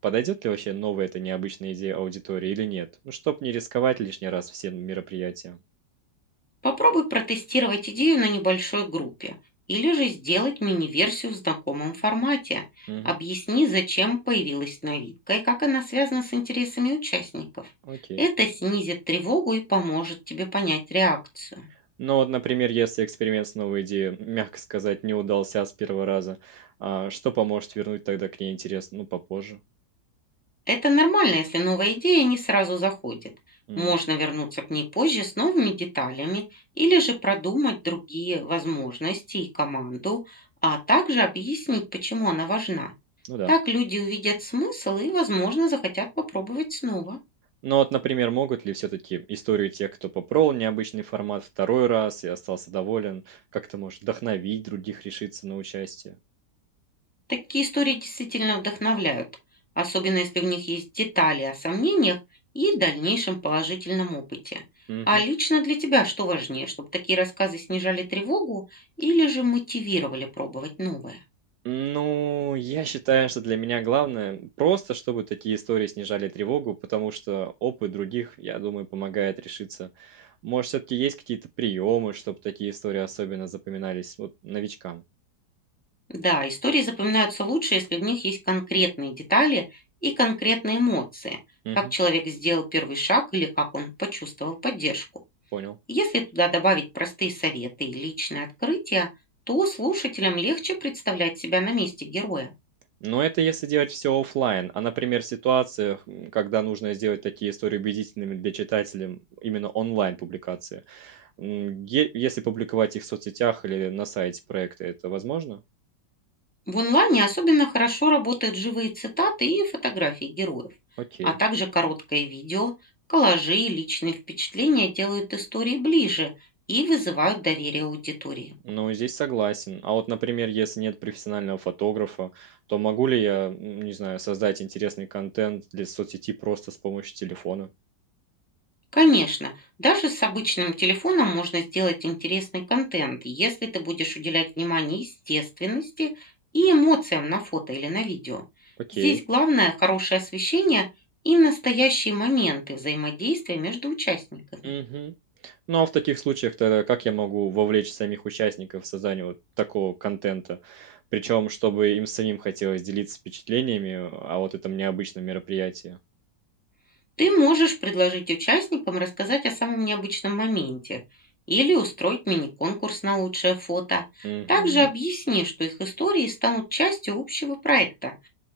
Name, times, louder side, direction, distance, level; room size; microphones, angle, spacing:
voice 1, 0.0-5.6 12.9-13.1 17.8-18.2 22.0-29.6 33.7-33.9 43.3-43.5 47.6-56.1 64.9-65.2 71.6-85.0 91.7-91.8 95.5-95.7 103.0-115.6 121.0-121.3 128.6-137.7 148.9-149.2 154.6-155.1 155.4-166.0 174.2-174.9, right 10 dB, 75° right, 1.1 m, -27 dB
voice 2, 6.6-9.3 9.7-17.5 18.2-21.5 30.7-33.2 33.8-42.9 43.5-46.1 46.3-47.2 57.5-59.2 59.8-62.2 62.6-64.6 65.1-66.7 67.1-71.2 86.1-89.6 90.0-91.4 91.7-95.0 95.9-99.1 99.5-102.5 116.7-120.6 121.2-122.7 123.1-126.3 126.7-128.5 138.9-139.5 139.8-148.4 148.9-150.9 151.2-154.4 167.2-171.0 171.5-178.1, equal, 5° left, 1.8 m, -24 dB
7.2 x 5.6 x 2.9 m
omnidirectional pair, 1.9 m